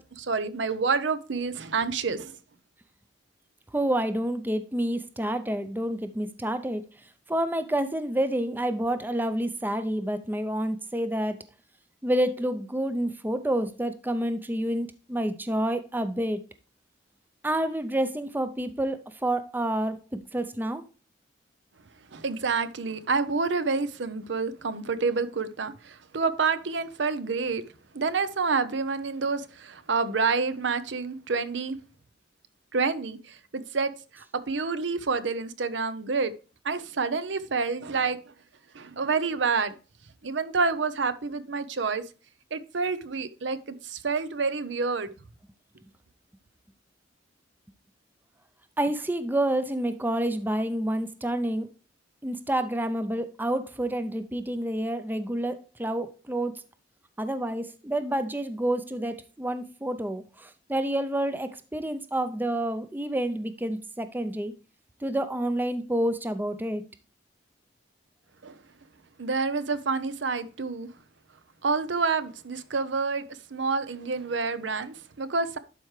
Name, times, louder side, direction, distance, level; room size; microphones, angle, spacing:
voice 1, 0.0-2.3 22.1-27.6 27.9-31.8 32.7-36.3 36.6-38.2 38.7-39.7 40.2-42.0 42.5-45.1 68.4-68.6 69.2-70.9 71.6-73.2 73.5-75.6, right 4 dB, 75° right, 0.7 m, -28 dB
voice 2, 3.7-6.8 7.3-11.4 12.0-16.4 17.4-20.8 48.8-51.7 52.2-56.5 57.2-64.5 65.0-66.8, right 1 dB, 10° right, 0.5 m, -28 dB
12.0 x 4.7 x 3.2 m
head